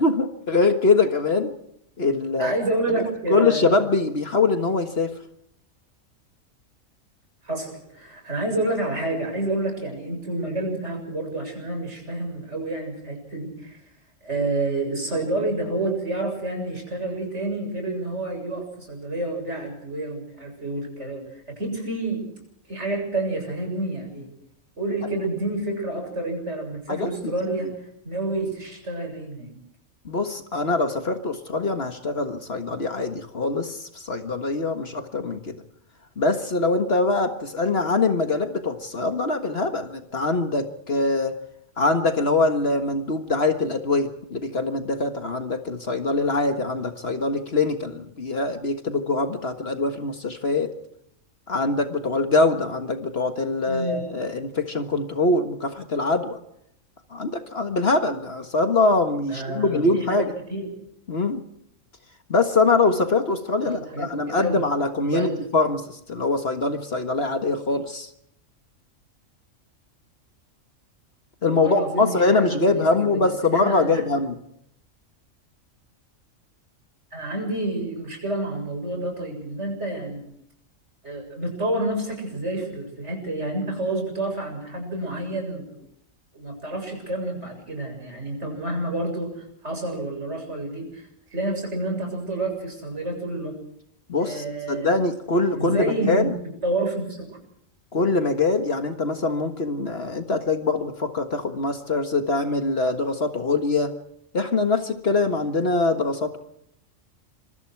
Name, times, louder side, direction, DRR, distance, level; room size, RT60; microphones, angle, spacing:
voice 1, 0.0-1.5 2.0-2.6 2.9-5.1 26.9-27.1 30.1-35.6 36.2-41.4 41.8-50.7 51.5-56.4 57.1-60.3 61.1-61.4 62.3-68.1 71.4-74.4 94.1-96.3 97.9-104.0 104.3-106.4, left 3 dB, 50° left, 7 dB, 1.8 m, -23 dB
voice 2, 2.4-3.7 7.4-13.8 14.2-21.2 21.6-22.2 22.7-24.3 24.8-27.7 28.0-29.5 53.6-54.0 59.3-60.7 63.6-64.6 65.1-65.4 71.5-74.1 77.1-80.2 81.0-85.7 86.3-91.0 91.3-93.5 94.2-94.9 95.5-96.3 96.6-97.3, right 2 dB, 60° right, 2 dB, 7.9 m, -29 dB
26.5 x 24.0 x 4.7 m, 0.75 s
omnidirectional pair, 1.4 m